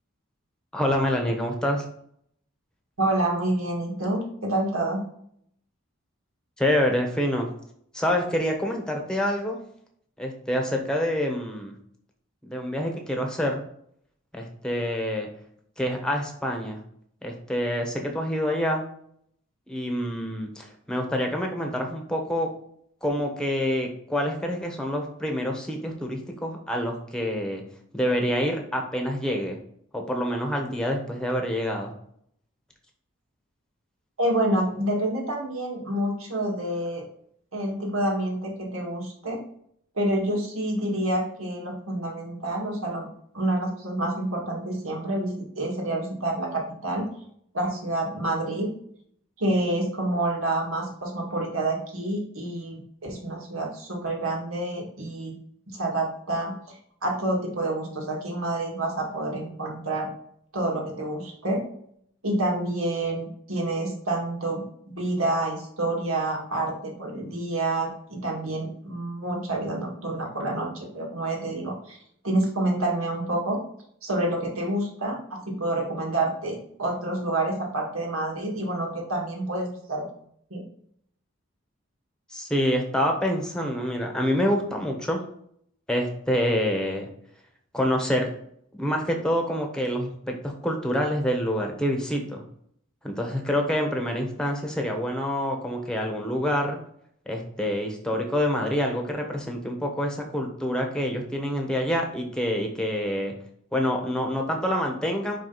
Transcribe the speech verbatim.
Hola Melanie, ¿cómo estás? Hola, muy bien. ¿Y tú? ¿Qué tal todo? Chévere, fino. Sabes, quería comentarte algo, este, acerca de, mm, de un viaje que quiero hacer, este, que es a España. Este, sé que tú has ido allá y mm, me gustaría que me comentaras un poco como que cuáles crees que son los primeros sitios turísticos a los que debería ir apenas llegue, o por lo menos al día después de haber llegado. Eh, bueno, depende también mucho de el tipo de ambiente que te guste, pero yo sí diría que lo fundamental, o sea, lo- una de las cosas más importantes siempre visi- eh, sería visitar la capital, la ciudad Madrid, que es como la más cosmopolita de aquí y es una ciudad súper grande y se adapta a todo tipo de gustos. Aquí en Madrid vas a poder encontrar todo lo que te guste y también tienes tanto vida, historia, arte por el día y también mucha vida nocturna por la noche. Pero como ya te digo, tienes que comentarme un poco sobre lo que te gusta, así puedo recomendarte otros lugares aparte de Madrid y bueno, que también puedes visitar aquí. Sí. Sí, estaba pensando, mira, a mí me gusta mucho. Este, conocer más que todo como que los aspectos culturales del lugar que visito. Entonces creo que en primera instancia sería bueno como que algún lugar este, histórico de Madrid, algo que represente un poco esa cultura que ellos tienen de allá y que, y que bueno, no, no tanto la mantengan,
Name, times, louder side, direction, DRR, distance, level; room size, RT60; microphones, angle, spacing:
voice 1, 0.7-1.9 6.6-7.5 7.9-9.6 10.2-11.7 12.4-13.6 14.3-15.3 15.8-16.8 17.2-18.8 19.7-22.5 23.0-27.6 27.9-29.6 29.9-31.9 82.3-85.2 85.9-87.1 87.7-88.3 88.8-92.4 93.0-96.8 97.3-103.3 103.7-105.4, equal, 5° left, 2 dB, 1.1 m, -27 dB
voice 2, 3.0-5.0 34.2-37.0 37.5-39.4 40.0-43.1 43.3-47.1 47.5-48.7 49.4-55.4 55.7-56.8 57.0-60.1 60.5-61.6 62.2-72.0 72.2-73.6 74.0-80.2 80.5-80.6, right 1 dB, 85° right, -1 dB, 2.0 m, -28 dB
5.2 x 4.8 x 4.0 m, 0.67 s
head